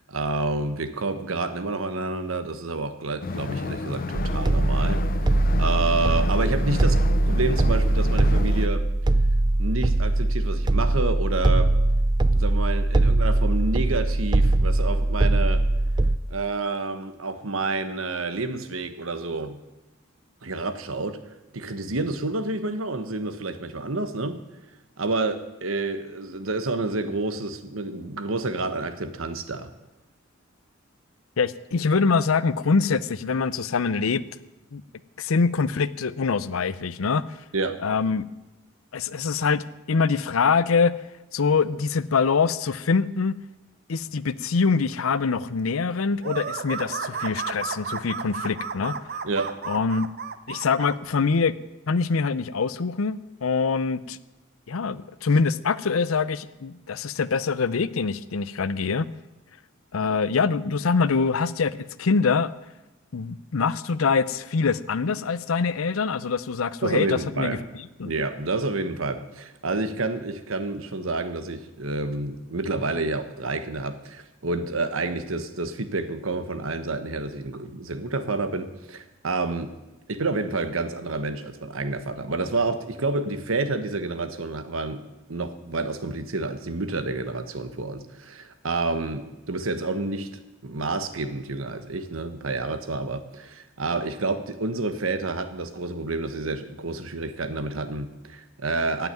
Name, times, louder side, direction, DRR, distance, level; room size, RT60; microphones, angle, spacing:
voice 1, 0.0-5.0 5.6-7.0 7.3-8.8 9.6-11.7 12.3-15.6 16.3-19.6 20.4-21.2 21.5-24.4 25.0-29.7 37.5-37.8 49.2-49.6 66.8-67.6 68.0-79.7 80.1-85.0 85.3-90.3 90.6-99.1, right 3 dB, 80° right, 10 dB, 1.2 m, -29 dB
sound 1, 3.2-8.7, left 3 dB, 45° left, 0.6 m, -32 dB
sound 2, 4.1-16.2, right 2 dB, 20° right, 0.4 m, -21 dB
voice 2, 31.4-34.2 34.7-34.8 35.2-37.2 37.8-38.3 38.9-40.9 41.3-43.3 43.9-48.9 49.7-50.1 50.5-51.5 51.9-54.2 54.7-59.1 59.9-62.5 63.1-67.6 68.0-68.1, left 5 dB, 90° left, 16 dB, 0.6 m, -24 dB
sound 3, 46.2-51.0, right 6 dB, 50° right, 0.7 m, -33 dB
16.5 x 5.9 x 9.0 m, 1.0 s
head